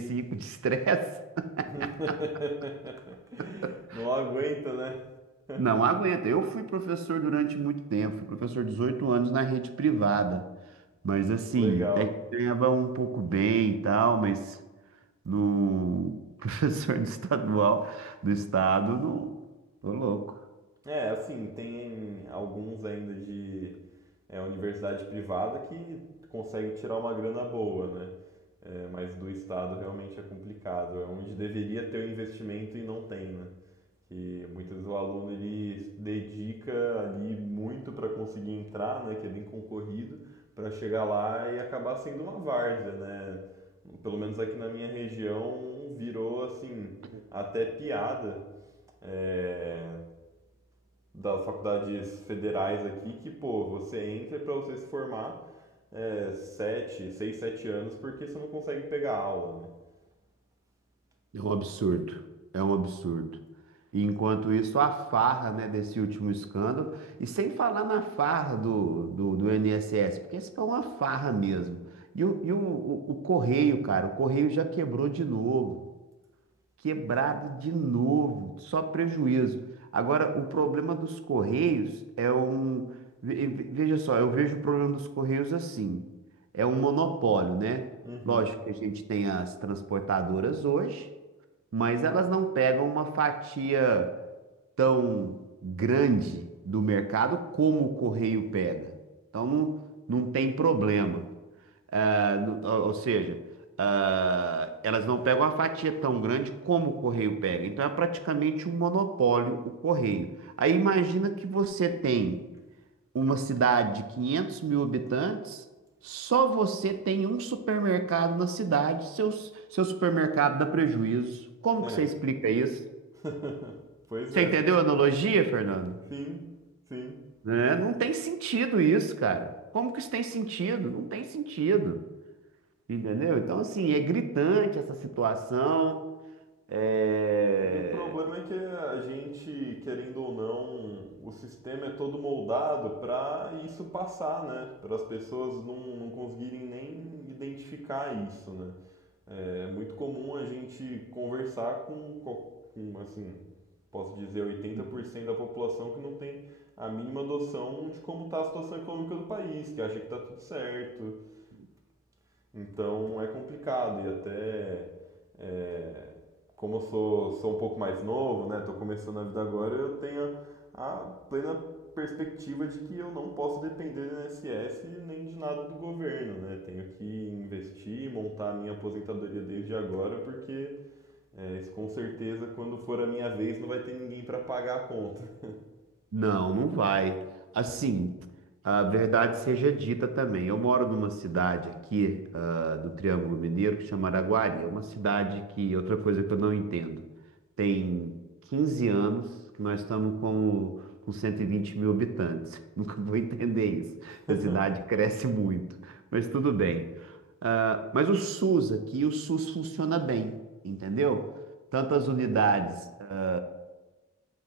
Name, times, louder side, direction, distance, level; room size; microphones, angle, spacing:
voice 1, 0.0-1.7 3.4-4.0 5.6-10.5 11.0-14.6 15.3-19.4 19.8-20.3 47.1-47.2 61.3-62.2 62.5-63.3 63.9-71.8 72.1-75.8 76.8-79.6 79.9-82.9 83.2-86.0 86.5-87.9 88.3-91.1 91.7-94.2 94.8-98.9 99.3-99.8 100.1-101.3 101.9-103.4 103.8-112.4 113.1-115.6 116.0-122.8 124.3-126.0 127.4-132.0 132.9-136.1 136.7-138.2 154.7-155.1 186.1-187.2 187.5-188.1 188.6-197.0 197.6-198.1 198.5-206.9 207.4-210.3 210.6-211.3 211.7-213.4, right 5 dB, 75° right, 0.4 m, -27 dB
voice 2, 1.7-5.0 5.5-5.6 11.5-12.1 20.8-23.7 24.3-26.0 26.3-28.1 28.6-33.5 34.1-40.2 40.6-43.4 43.8-46.9 47.3-48.4 49.0-50.0 51.1-55.4 55.9-59.7 88.0-88.5 121.8-122.0 123.2-123.8 124.1-124.5 126.1-126.4 126.9-127.2 137.6-148.7 149.3-152.4 152.8-153.4 153.9-156.4 156.8-161.2 162.5-164.9 165.4-166.1 166.6-170.4 170.7-171.6 172.0-180.8 181.3-185.6 204.3-204.6 212.3-212.8, right 1 dB, 15° right, 0.6 m, -34 dB
7.3 x 4.7 x 3.0 m
head